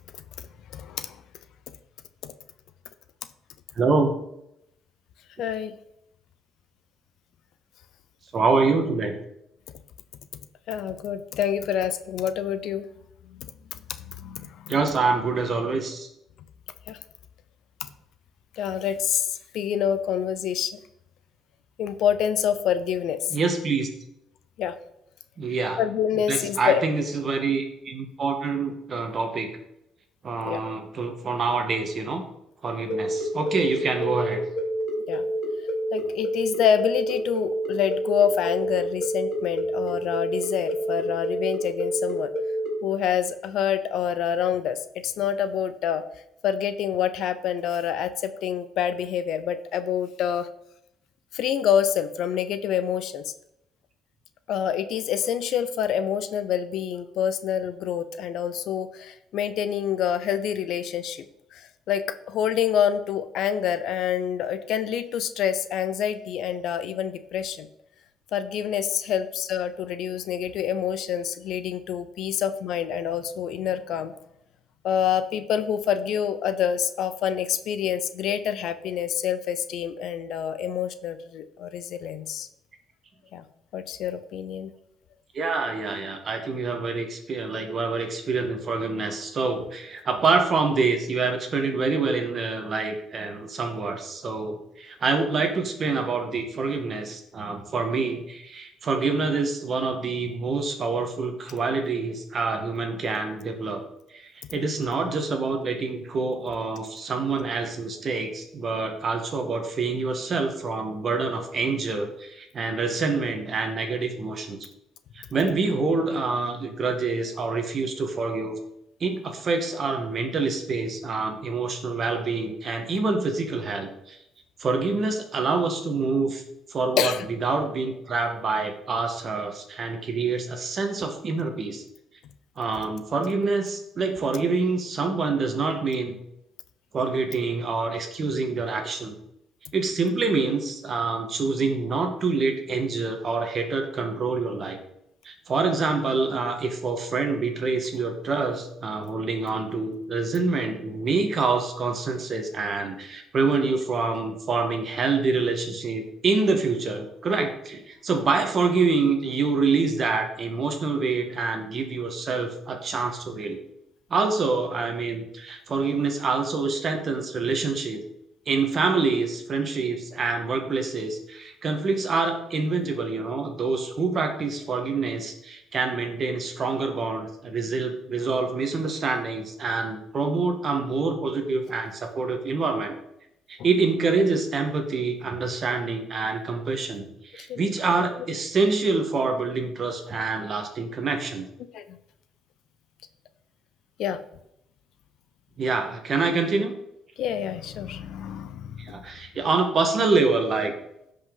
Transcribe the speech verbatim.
Hello. Hi, So how are you tonight? uh, good. Thank you for asking. What about you? Yes, I'm good as always. Yeah, yeah. Let's begin our conversation. Importance of forgiveness. Yes, please. Yeah, Yeah, forgiveness this is I the think this is very important uh, topic yeah, uh, to, for nowadays. You know, forgiveness. Okay, you can go ahead. yeah. Like it is the ability to let go of anger, resentment, or uh, desire for uh, revenge against someone who has hurt or uh, wronged us. It's not about uh, forgetting what happened or uh, accepting bad behavior, but about uh, freeing ourselves from negative emotions. Uh, it is essential for emotional well-being, personal growth, and also maintaining a healthy relationship. Like holding on to anger, and it can lead to stress, anxiety, and uh, even depression. Forgiveness helps uh, to reduce negative emotions, leading to peace of mind and also inner calm. Uh, people who forgive others often experience greater happiness, self-esteem, and uh, emotional re- resilience. Yeah, what's your opinion? Yeah, yeah, yeah. I think you have very experience, like you are very experienced in forgiveness. So, apart from this, you have explained it very well in the like and some words. So, I would like to explain about the forgiveness. Um, for me, forgiveness is one of the most powerful qualities a human can develop. It is not just about letting go of someone else's mistakes, but also about freeing yourself from burden of anger and resentment and negative emotions. When we hold uh, grudges or refuse to forgive, it affects our mental space, um, emotional well-being, and even physical health. Forgiveness allows us to move forward without being trapped by past hurts and creates a sense of inner peace. Um, forgiveness, like forgiving someone, does not mean forgetting or excusing their action. It simply means um, choosing not to let anger or hatred control your life. For example, uh, if a friend betrays your trust, uh, holding on to resentment may cause constant stress and prevent you from forming healthy relationship in the future. Correct. So by forgiving, you release that emotional weight and give yourself a chance to heal. Also, I mean, forgiveness also strengthens relationship in families, friendships, and workplaces. Conflicts are inevitable, you know. Those who practice forgiveness can maintain stronger bonds, resol- resolve misunderstandings, and promote a more positive and supportive environment. It encourages empathy, understanding, and compassion, which are essential for building trust and lasting connection. Yeah, Yeah, can I continue? yeah, yeah, sure. Yeah. Yeah, on a personal level, like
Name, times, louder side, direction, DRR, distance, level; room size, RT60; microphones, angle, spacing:
voice 1, 0.7-1.2 2.2-2.3 5.4-5.7 10.7-12.9 13.3-13.5 13.7-13.8 14.1-14.7 16.9-17.0 18.6-20.8 21.8-23.3 24.6-24.8 25.8-26.8 30.4-30.6 35.1-35.2 35.9-42.3 42.8-46.0 46.4-50.5 51.3-53.3 54.5-61.2 61.5-67.7 68.3-74.1 74.8-82.5 83.3-83.4 83.7-84.7 127.0-127.3 187.5-187.6 187.9-188.0 191.7-192.0 194.0-194.2 197.2-199.0, left 9 dB, 65° left, 12 dB, 0.7 m, -27 dB
voice 2, 3.8-4.1 8.3-9.2 14.7-16.1 23.3-23.9 25.4-25.8 26.3-29.5 30.2-32.2 32.6-34.4 85.3-103.8 104.1-114.6 115.1-118.6 119.0-124.2 124.6-126.4 126.7-127.1 127.4-131.8 132.6-136.2 136.9-139.2 139.7-144.8 145.2-163.6 164.1-168.0 168.5-182.9 183.5-191.5 195.6-196.7 198.8-200.7, right 4 dB, 35° right, 5 dB, 1.5 m, -26 dB
sound 1, 32.9-42.7, right 1 dB, 50° left, 2.9 m, -28 dB
16.0 x 5.4 x 4.0 m, 0.80 s
cardioid pair, 160°, 0 cm